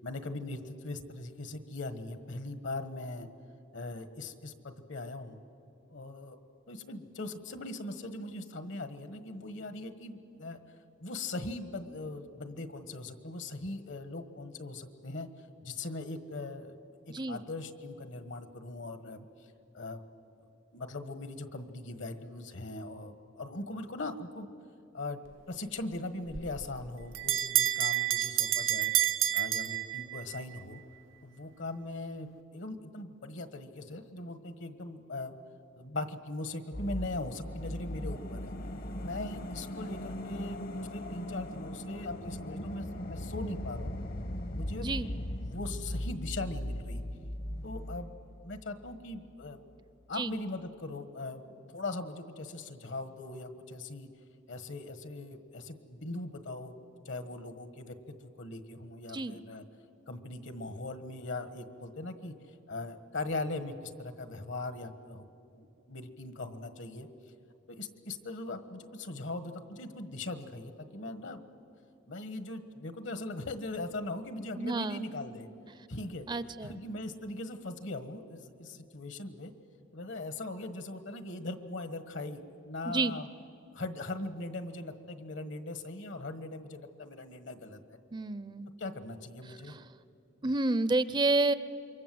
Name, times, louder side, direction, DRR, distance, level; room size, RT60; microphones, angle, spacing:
voice 1, 0.0-3.3 3.7-5.4 5.9-6.4 6.7-10.6 11.0-15.3 15.6-16.8 17.0-19.3 19.7-20.0 20.7-24.5 24.9-25.2 25.5-28.9 29.3-30.8 31.2-35.4 35.8-38.5 39.0-40.6 40.9-44.0 44.5-45.0 45.4-47.0 47.6-48.1 48.4-49.6 50.1-51.4 51.7-54.1 54.5-56.8 57.0-59.6 60.1-62.3 62.7-65.2 65.5-67.1 67.7-71.4 72.1-75.5 75.9-76.3 76.6-79.5 79.9-83.3 83.7-87.8 88.8-89.7, left 2 dB, 70° left, 10 dB, 1.5 m, -40 dB
Bell, 26.3-30.4, right 12 dB, 80° right, 0.7 m, -29 dB
sound 1, 36.7-49.1 49.4-49.5, left 1 dB, 50° left, 0.9 m, -39 dB
voice 2, 74.6-75.1 76.3-76.7 82.9-83.1 88.1-88.7 90.4-91.5, right 2 dB, 25° right, 14 dB, 0.5 m, -29 dB
27.5 x 24.0 x 7.8 m, 2.7 s
head